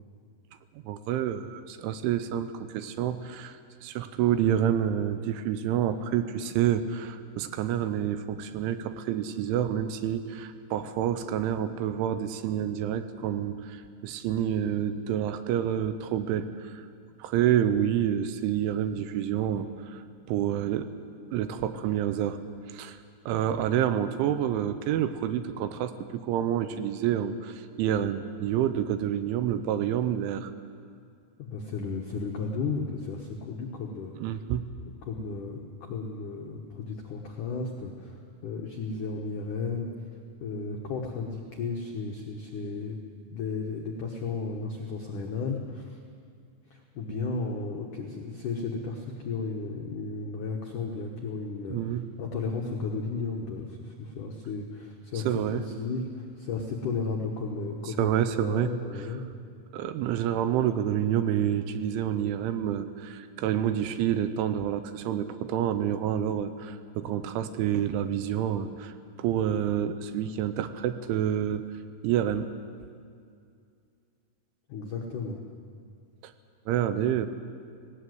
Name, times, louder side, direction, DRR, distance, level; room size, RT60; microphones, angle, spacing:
voice 1, 0.7-16.9 17.2-20.9 21.3-22.4 22.7-30.5 34.2-34.7 51.7-52.1 55.1-55.6 57.9-59.2 59.7-71.6 72.0-72.5 76.2-76.3 76.7-77.3, right 10 dB, 80° right, 10 dB, 3.1 m, -28 dB
voice 2, 31.4-34.1 35.1-39.9 40.4-43.0 43.3-46.0 46.7-51.8 52.2-58.1 58.4-59.2 74.7-75.4, left 4 dB, 85° left, 1 dB, 1.8 m, -34 dB
18.5 x 18.0 x 7.9 m, 2.3 s
omnidirectional pair, 5.7 m